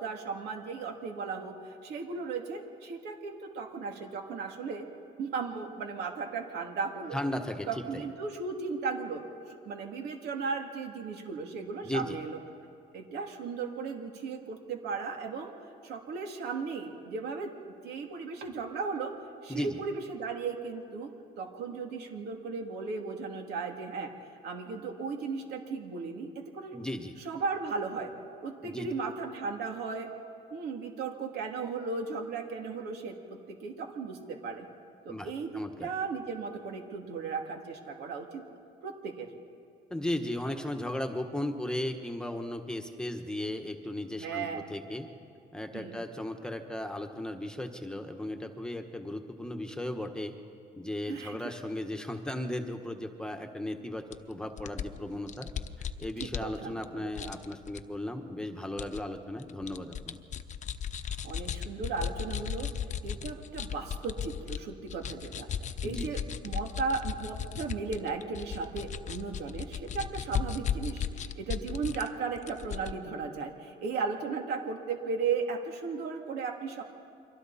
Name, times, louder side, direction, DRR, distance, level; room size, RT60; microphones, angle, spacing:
voice 1, 0.0-4.8 5.2-7.2 7.7-12.4 12.9-15.5 15.8-17.5 17.8-19.1 19.4-21.1 21.4-24.1 24.4-26.8 27.2-28.1 28.4-30.1 30.5-34.7 35.0-35.5 35.8-38.4 38.8-39.3 44.2-44.7 45.7-46.0 51.1-51.5 56.2-57.3 61.2-62.7 63.0-66.2 66.4-76.8, right 4 dB, 75° right, 2 dB, 2.8 m, -36 dB
voice 2, 7.1-7.7 7.9-8.0 11.8-12.2 19.5-19.8 26.7-27.2 28.6-28.9 35.1-35.9 39.9-45.1 45.5-50.3 50.8-55.5 56.0-60.1 65.8-66.1, left 1 dB, 5° left, 4 dB, 1.4 m, -36 dB
sound 1, 54.1-54.2 54.6-56.8 57.2-57.8 58.8-59.0 59.4-64.6 64.9-72.1 72.4-72.9, left 8 dB, 45° left, 0.9 m, -36 dB
29.5 x 23.5 x 4.3 m, 2.4 s
cardioid pair, 110°, 17 cm